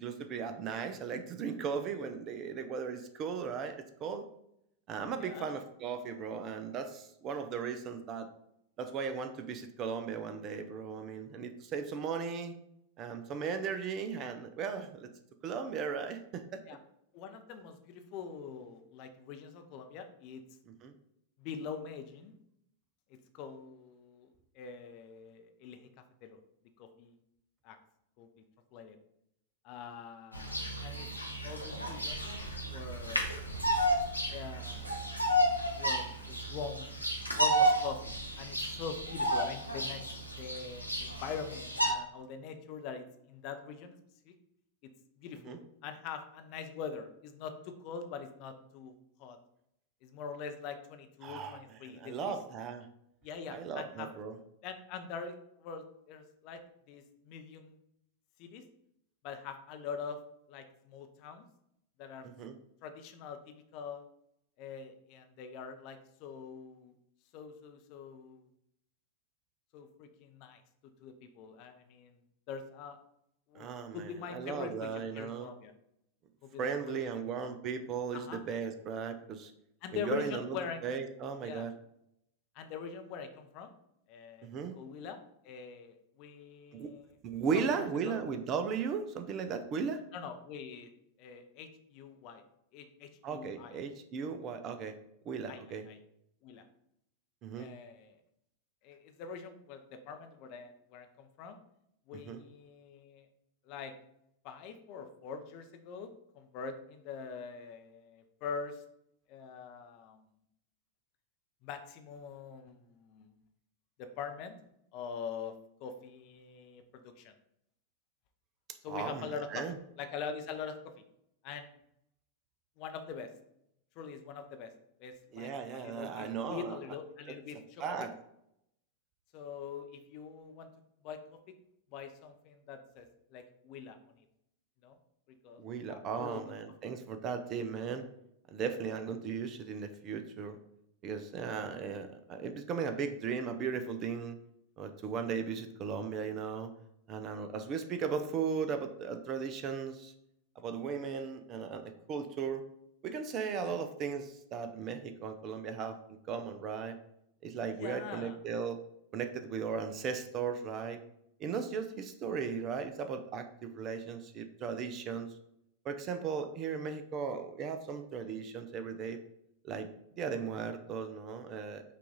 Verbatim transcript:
used to be at night. I like to drink coffee when the, the weather is cool, right? It's cold. Uh, I'm a big fan Yeah. of coffee, bro, and that's one of the reasons that that's why I want to visit Colombia one day, bro. I mean, I need to save some money, um, some energy, and well, let's to Colombia, right? Yeah, one of the most beautiful like regions of Colombia. It's hmm below Medellin. It's called uh, El Eje Cafetero, the coffee axe, could be translated. Uh, and it's all this region where uh, where it's grown almost coffee, and it's so beautiful. I mean, the nat- the, the environment and all the nature that it's in that region specific, it's beautiful hmm and have a nice weather. It's not too cold, but it's not too hot. It's more or less like twenty-two, Oh man, twenty-three I love degrees. that. Yeah, I yeah, and love that, have bro. and and there is well, there's like these medium cities, but have a lot of like small towns that are hmm traditional, typical, uh, and they are like so so so so so freaking nice to, to the people. I I mean, there's a w- Oh could be man, my I love favorite that. region You here in know, Colombia. Could be my favorite friendly and region. warm people Uh is the huh. best, right? Because And when the you're in region where another I place, oh my yeah, god. and the region where I come from, uh, it's called Mm-hmm. Huila. Uh, we some Willa, years Willa ago, with W, something like that. Willa. no, no, with uh, H U Y, H U Okay, I, H U Y. Okay, Willa. I, I, Okay. I, Huila. Mm-hmm. Uh, it's the region, well, department where I where I come from. Mm-hmm. We like five or four years ago convert in the first um, maximum department of coffee production. So we have a Oh lot of coffee. man. Like a lot is a lot of coffee, and one of the best. Truly, is one of the best. It's Yeah, like a little yeah. I bit sweet, a know. uh, little a little That's a bit chocolate. fact. So if you want to buy coffee, buy something that says like Willa on it. You know, because we Willa. have a Oh lot of man, coffee. thanks for that tip, man. Definitely, I'm going to use it in the future because uh, uh, it's becoming a big dream, a beautiful thing uh, to one day visit Colombia. You know, and uh, as we speak about food, about uh, traditions, about women and, and the culture, we can say a lot of things that Mexico and Colombia have in common, right? It's like we are Yeah, connected, connected with our ancestors, right? It's not just history, right? It's about active relationship, traditions. For example, here in Mexico, we have some traditions every day, like Dia de Muertos, no? Uh,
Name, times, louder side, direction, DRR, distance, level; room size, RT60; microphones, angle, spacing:
voice 1, 0.0-4.2 4.9-8.3 8.8-12.6 13.0-15.1 15.4-16.6 20.7-20.9 45.4-45.6 51.2-52.9 53.5-54.3 62.2-62.5 73.5-75.5 76.6-79.5 79.9-81.7 84.4-84.8 86.7-86.9 87.2-90.0 93.2-95.0 95.3-95.9 97.4-97.7 102.3-102.4 118.9-119.8 125.3-126.8 127.3-127.4 127.8-128.1 135.6-138.0 138.5-140.6 141.0-144.4 144.8-146.7 147.1-150.1 150.6-152.6 153.0-157.0 157.4-158.8 159.1-161.0 161.4-165.3 165.8-169.2 169.6-169.9 170.2-171.8, right 6 dB, 35° right, 8 dB, 0.5 m, -37 dB
voice 2, 17.1-20.4 21.4-22.4 23.1-25.9 26.2-26.4 26.8-27.2 27.6-27.8 28.2-28.3 28.7-29.0 29.6-31.1 31.4-32.3 32.7-33.3 34.3-35.1 35.8-36.9 37.4-44.0 44.2-44.3 44.8-44.9 45.2-48.9 49.2-49.4 50.0-52.4 53.2-54.1 54.6-56.6 56.9-57.8 58.4-58.7 59.2-60.2 60.5-61.5 62.0-62.3 62.8-64.0 64.6-66.9 67.3-68.5 69.7-70.6 71.0-72.1 72.5-73.0 73.5-75.7 76.4-77.1 78.1-78.4 79.8-80.8 81.4-81.6 82.5-83.7 84.1-84.5 84.7-85.2 85.4-87.1 87.5-88.2 90.1-90.9 91.2-92.4 92.7-93.8 95.5-96.0 96.4-96.6 97.5-98.2 98.8-101.6 102.1-103.3 103.6-103.9 104.4-108.8 109.3-110.2 111.6-113.4 114.0-114.6 114.9-115.5 115.8-117.3 118.8-119.6 120.0-120.9 121.4-121.7 122.8-123.3 124.0-124.7 125.0-128.1 129.3-130.7 131.0-131.4 131.9-134.0 134.8-135.0 135.3-136.4 153.6-153.7 157.7-158.4, left 6 dB, 45° left, 7 dB, 0.6 m, -44 dB
Bird vocalization bird call bird song, 30.3-41.9, right 1 dB, 90° left, 0.7 m, -32 dB
5.4 x 2.5 x 3.9 m, 0.76 s
figure-of-eight pair, 90°, 0 cm